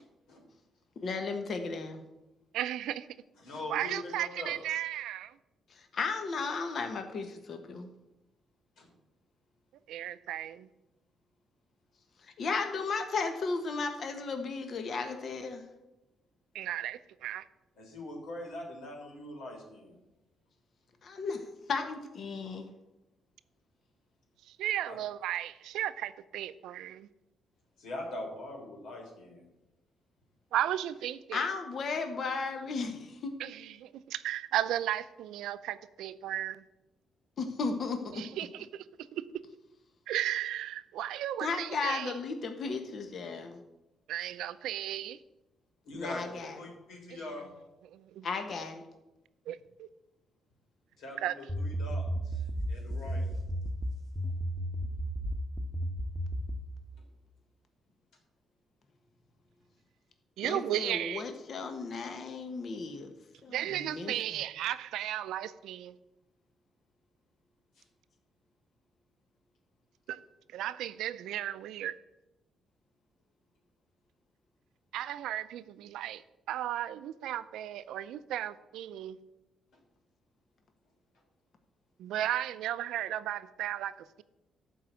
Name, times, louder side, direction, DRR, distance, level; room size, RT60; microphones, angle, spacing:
voice 1, 1.0-2.0 5.7-7.9 12.4-15.6 21.0-21.4 21.7-22.7 31.3-33.3 37.4-38.2 41.4-43.6 45.9-46.6 48.2-48.8 60.4-63.1 63.4-64.1, left 4 dB, 55° left, 6 dB, 1.2 m, -35 dB
voice 2, 2.5-3.1 3.7-5.3 9.9-10.7 16.5-17.4 24.6-27.1 30.5-31.5 33.4-36.6 38.1-39.2 40.1-42.1 44.1-45.2 47.9-48.3 49.5-49.9 51.2-51.3 60.4-61.3 63.5-66.0 70.1-70.2 70.5-71.9 74.9-76.2 76.5-79.2 82.0-84.2, right 12 dB, 85° right, 14 dB, 0.5 m, -35 dB
voice 3, 3.4-4.6 8.8-8.9 17.8-20.0 24.9-25.0 27.8-29.5 45.8-46.2 46.6-47.5 51.0-53.3, left 2 dB, 80° left, 0 dB, 3.5 m, -42 dB
sound 1, 51.5-56.7, equal, 5° right, 1.0 m, -34 dB
12.0 x 4.7 x 8.2 m, 0.97 s
cardioid pair, 90°, 0 cm